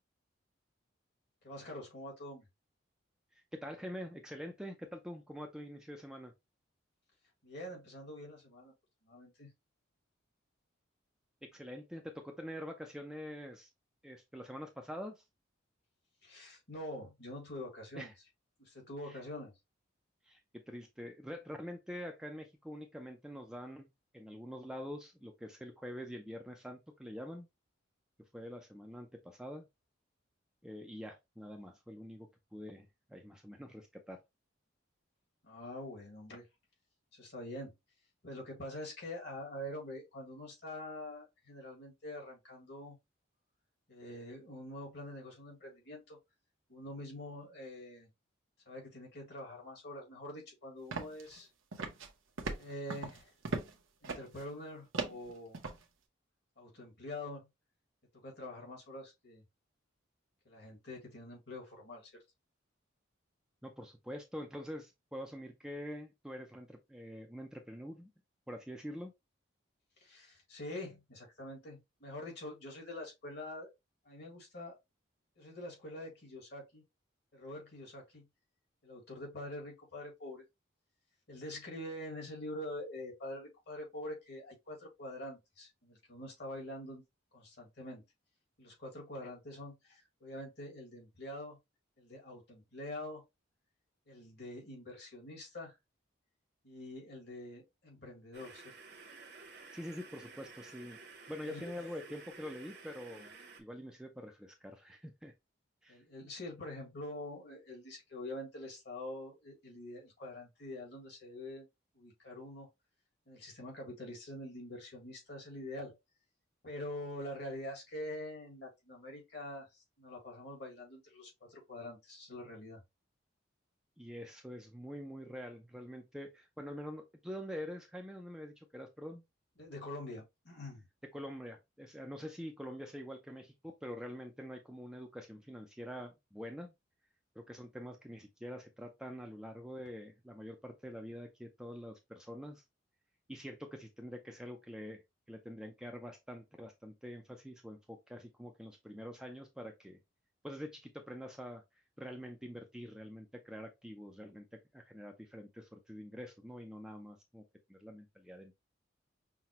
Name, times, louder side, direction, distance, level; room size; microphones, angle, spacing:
voice 1, 1.4-2.4 7.4-8.7 9.0-9.5 16.2-18.1 18.6-19.5 35.4-36.4 37.1-37.7 38.2-43.0 43.9-46.2 46.7-48.1 48.7-51.5 52.6-53.3 54.0-55.6 56.6-57.5 58.2-59.4 60.5-62.1 70.0-73.7 74.1-74.8 75.4-76.8 77.3-78.3 78.8-80.4 81.3-87.0 87.3-88.0 88.6-91.6 92.0-93.2 94.1-95.8 96.6-98.7 101.4-101.9 105.9-111.7 112.0-112.7 113.3-116.0 116.6-122.8 129.6-130.9, left 1 dB, 55° left, 1.9 m, -45 dB
voice 2, 3.3-6.3 11.4-13.7 14.0-15.2 18.0-18.1 19.0-19.2 20.2-20.4 20.7-23.9 24.1-27.5 28.3-29.7 30.6-34.2 63.6-68.1 68.5-69.1 99.5-101.0 101.3-103.3 103.6-105.3 105.8-106.0 124.0-129.2 131.1-136.7 137.4-142.6 143.3-145.0 145.3-150.0 150.4-151.6 152.0-157.4 157.7-158.5, equal, 5° right, 0.4 m, -46 dB
sound 1, 50.9-51.4 51.7-52.1 52.4-53.8 54.0-54.4 54.9-55.8, right 3 dB, 80° right, 0.9 m, -38 dB
Radio noise, 98.3-103.6, right 4 dB, 55° right, 1.0 m, -53 dB
5.7 x 2.2 x 2.9 m
head